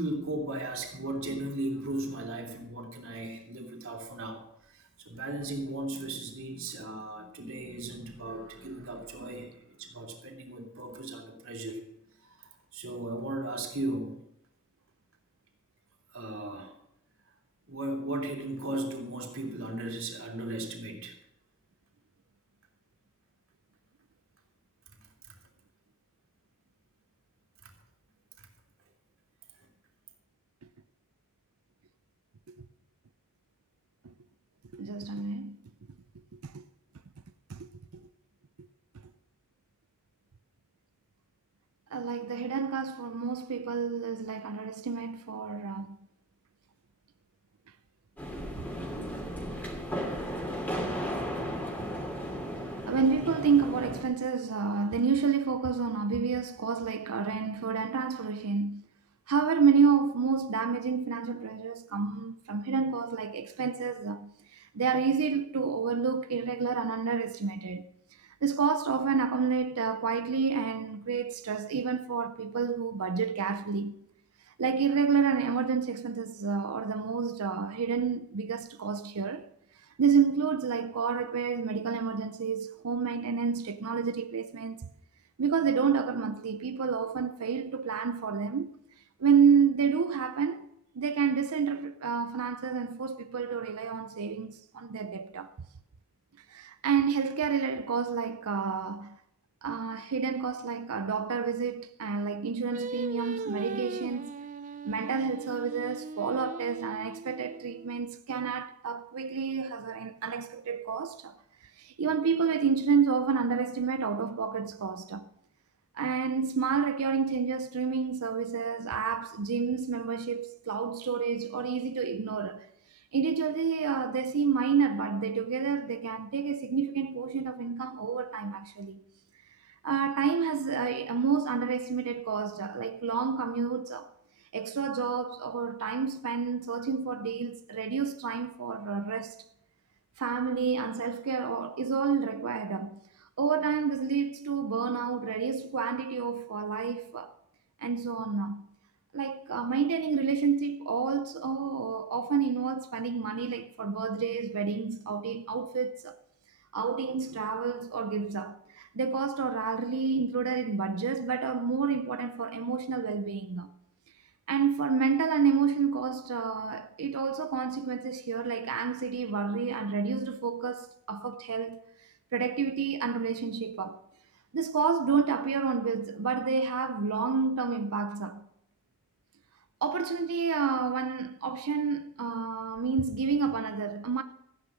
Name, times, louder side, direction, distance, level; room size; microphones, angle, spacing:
voice 1, 0.0-11.8 12.2-14.2 16.1-16.7 17.7-21.2 25.0-25.1 27.6-27.7 28.4-28.5 29.6-29.7, right 1 dB, 60° right, 3.3 m, -37 dB
voice 2, 34.7-35.6 36.4-36.6 37.5-37.7 41.9-46.0 52.9-58.8 59.3-67.8 68.4-74.0 74.6-79.5 80.0-84.9 85.4-88.7 89.2-90.7 91.0-95.5 96.5-99.1 99.6-104.3 104.8-111.4 111.8-115.3 115.9-122.7 123.1-129.0 129.8-134.1 134.5-139.4 140.2-143.0 143.4-147.3 147.8-148.7 149.1-156.2 156.7-163.7 164.5-171.8 172.3-174.0 174.5-178.4 179.8-184.2, right 6 dB, 75° right, 0.6 m, -29 dB
sound 1, 48.2-54.0, equal, 10° left, 2.9 m, -35 dB
Singing, 102.7-108.0, right 4 dB, 35° right, 0.6 m, -39 dB
14.5 x 9.9 x 6.2 m
head